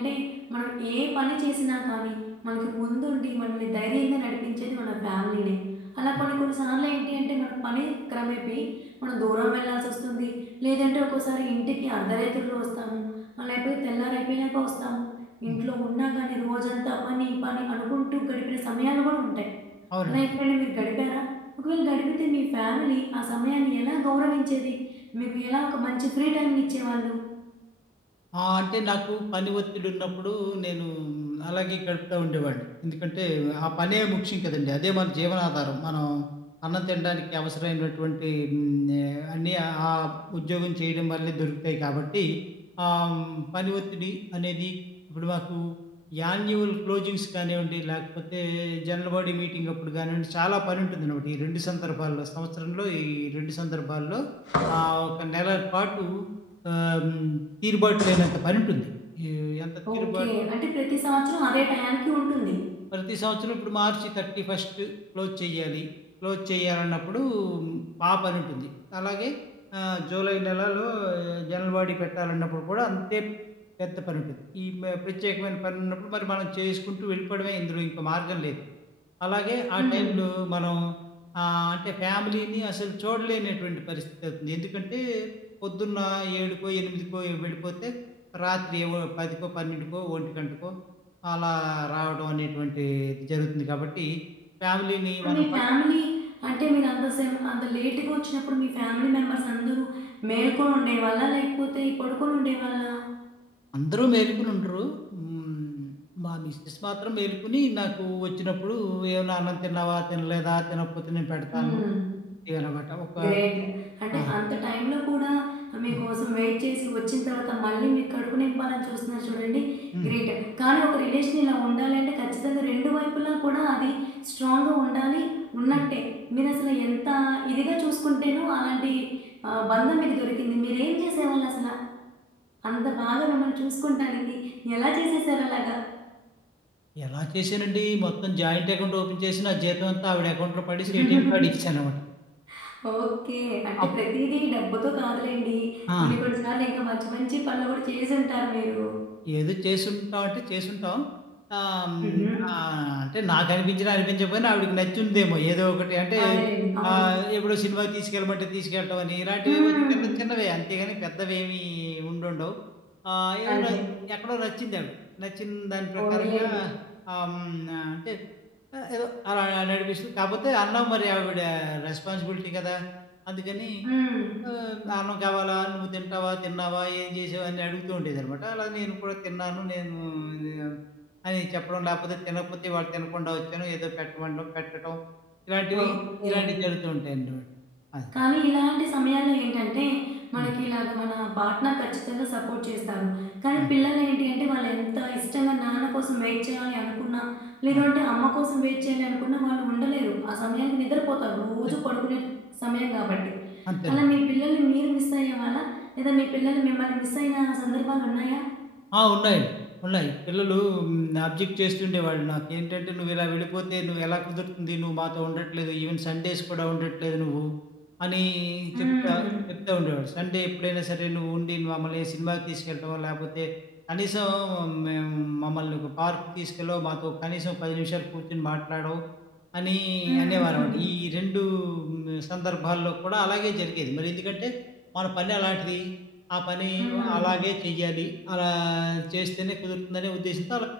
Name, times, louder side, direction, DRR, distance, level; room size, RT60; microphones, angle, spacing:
voice 1, 0.0-5.6 5.9-8.6 9.0-10.3 10.6-13.1 13.4-15.1 15.4-19.5 20.1-21.2 21.6-24.8 25.1-27.2 59.9-62.6 79.8-80.2 95.2-103.0 111.5-112.0 113.2-113.7 114.0-131.8 132.6-135.8 140.9-141.5 142.5-149.0 152.0-152.4 156.2-157.1 159.4-160.2 163.4-163.9 166.0-166.6 173.8-174.4 185.7-185.9 186.2-186.5 188.1-202.2 202.6-205.7 206.0-208.4 218.7-219.4 230.1-230.8 236.8-237.3, right 1 dB, 25° right, -4 dB, 2.7 m, -26 dB
voice 2, 28.3-36.3 36.6-42.4 42.8-44.8 45.1-45.7 46.1-54.3 54.7-56.3 56.6-58.9 59.2-60.5 62.9-65.9 66.2-69.4 69.7-73.3 73.8-78.6 79.2-80.9 81.3-85.3 85.6-87.9 88.3-90.8 91.2-94.2 94.6-95.6 103.7-111.8 112.5-113.4 114.1-114.3 115.9-116.0 119.9-120.1 125.7-125.8 137.0-141.9 143.8-143.9 145.9-146.2 149.3-151.1 151.5-156.4 156.8-162.6 163.0-163.8 164.1-164.9 165.2-166.7 167.1-168.2 168.7-172.8 173.3-173.9 174.4-180.8 181.2-185.0 185.5-186.0 186.2-187.4 187.9-188.1 190.4-190.5 193.6-193.7 197.7-197.8 201.7-201.8 203.7-204.0 208.9-209.5 209.8-217.5 218.0-223.5 223.9-229.0 229.5-234.5 234.9-235.9 236.3-240.6, left 2 dB, 25° left, 5 dB, 0.7 m, -28 dB
sound 1, 54.5-55.0 58.0-58.4, left 2 dB, 90° left, 1.2 m, -28 dB
9.5 x 7.9 x 5.0 m, 1.1 s
head